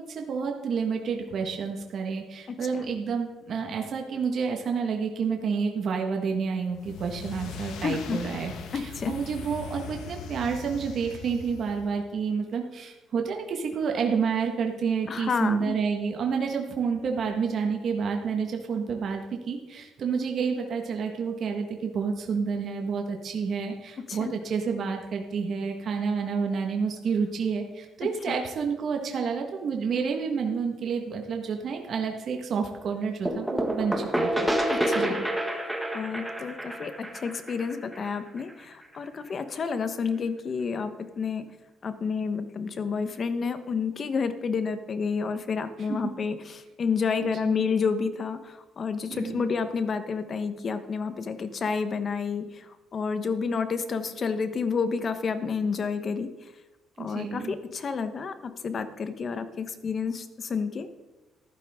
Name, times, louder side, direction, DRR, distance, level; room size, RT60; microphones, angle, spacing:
voice 1, 0.0-34.5 34.9-35.2 45.9-46.0 47.2-47.6 49.1-49.5 57.0-57.6, right 5 dB, 55° right, 2 dB, 1.6 m, -29 dB
sound 1, 6.7-12.0, left 5 dB, 75° left, 1.3 m, -40 dB
voice 2, 7.8-8.2 8.7-9.1 15.1-15.7 24.1-24.3 28.3-28.4 34.7-35.2 35.9-41.5 41.8-56.5 57.0-60.9, left 5 dB, 45° left, 10 dB, 1.2 m, -30 dB
sound 2, 33.3-38.8, right 1 dB, 5° right, 1.9 m, -28 dB
15.0 x 11.5 x 3.7 m, 1.1 s
cardioid pair, 95°, 0 cm